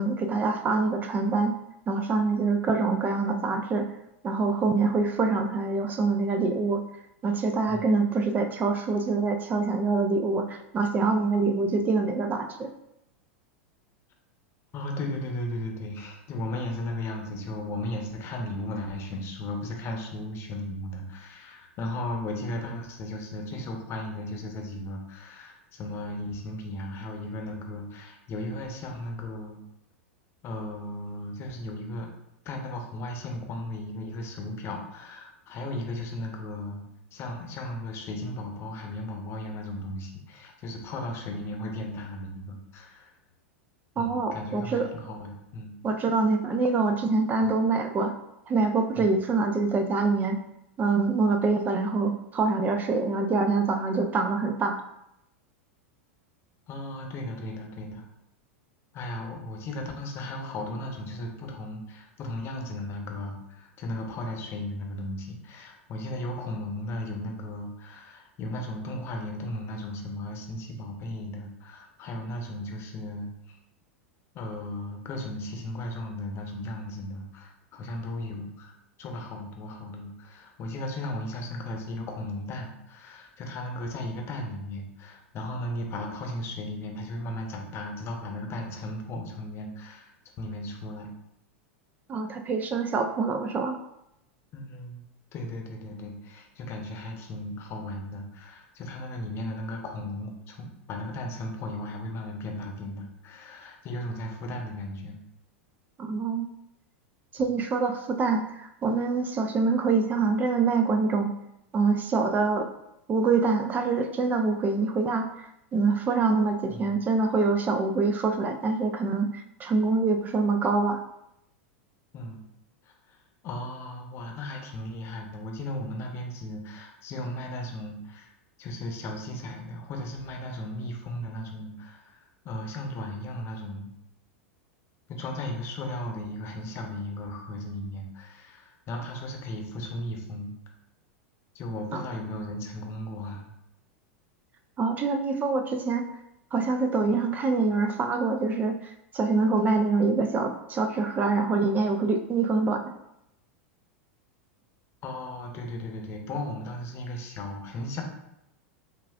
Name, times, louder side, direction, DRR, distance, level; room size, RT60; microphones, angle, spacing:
voice 1, 0.0-1.6 1.9-3.9 4.2-6.8 7.2-12.7 44.0-44.9 45.8-48.1 48.5-50.4 50.8-54.8 92.1-93.8 106.0-106.5 107.3-111.3 111.7-112.7 113.1-121.0 141.9-142.0 144.8-146.1 146.5-152.8, right 4 dB, 25° right, 6 dB, 0.4 m, -25 dB
voice 2, 14.7-29.6 30.4-32.1 32.4-43.1 44.0-45.7 49.0-49.2 56.7-58.0 58.9-73.6 74.3-78.7 79.0-90.1 90.4-91.1 94.5-95.0 95.3-105.2 107.5-107.6 116.7-117.0 122.1-122.4 123.1-128.3 128.6-132.2 132.4-133.9 135.1-140.5 141.5-143.5 155.0-158.0, left 1 dB, 35° left, 2 dB, 0.8 m, -36 dB
5.4 x 2.4 x 2.4 m, 0.82 s
figure-of-eight pair, 90°, 7 cm